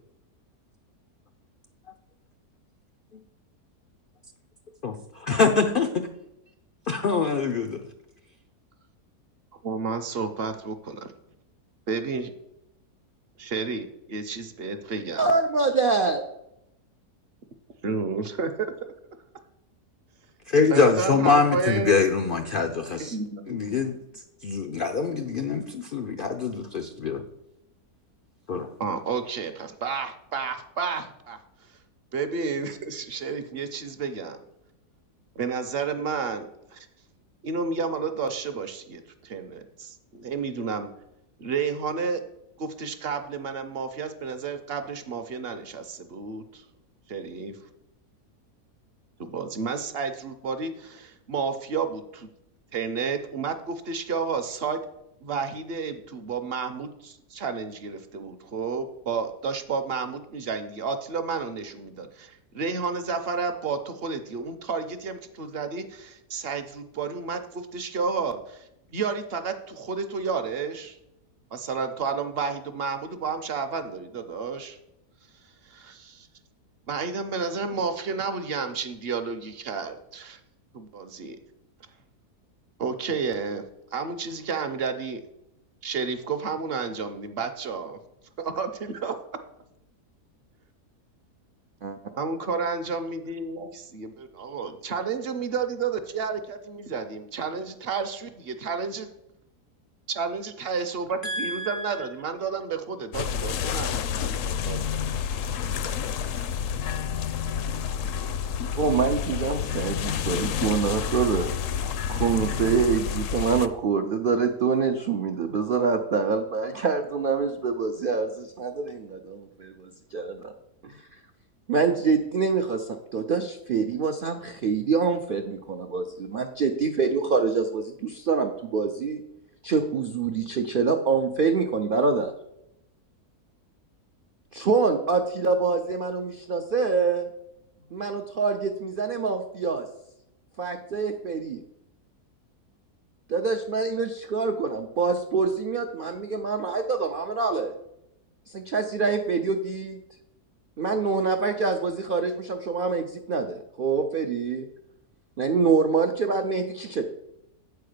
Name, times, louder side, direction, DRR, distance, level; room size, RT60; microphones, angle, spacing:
voice 1, 4.8-6.1 6.9-7.9 20.5-23.2 23.5-27.2 28.5-28.7 101.2-102.0, left 4 dB, 85° left, 5 dB, 0.4 m, -24 dB
voice 2, 9.6-11.1 11.9-12.3 13.4-15.3 17.8-18.7 20.7-21.9 23.0-23.7 28.8-31.4 32.1-34.4 35.4-36.9 37.4-40.9 41.4-42.2 42.6-46.6 47.1-47.6 49.2-52.3 52.7-54.8 55.2-71.0 71.5-74.8 75.6-76.3 76.9-80.4 80.7-81.4 82.8-83.6 83.9-85.2 85.8-88.0 88.4-89.2 92.1-99.1 100.1-100.4 100.7-104.0 104.7-104.8, right 5 dB, 55° right, 8 dB, 0.7 m, -31 dB
voice 3, 15.2-16.2 91.8-92.0 108.8-111.5 112.1-120.5 120.8-121.0 121.7-129.2 129.6-132.3 134.5-137.3 137.9-139.9 140.6-141.6 143.3-147.7 148.5-150.0 150.8-154.7 155.4-157.1, right 5 dB, 90° right, 5 dB, 0.4 m, -25 dB
sound 1, 103.1-113.7, left 8 dB, 70° left, 0.8 m, -29 dB
8.4 x 4.7 x 6.5 m, 0.83 s
omnidirectional pair, 1.7 m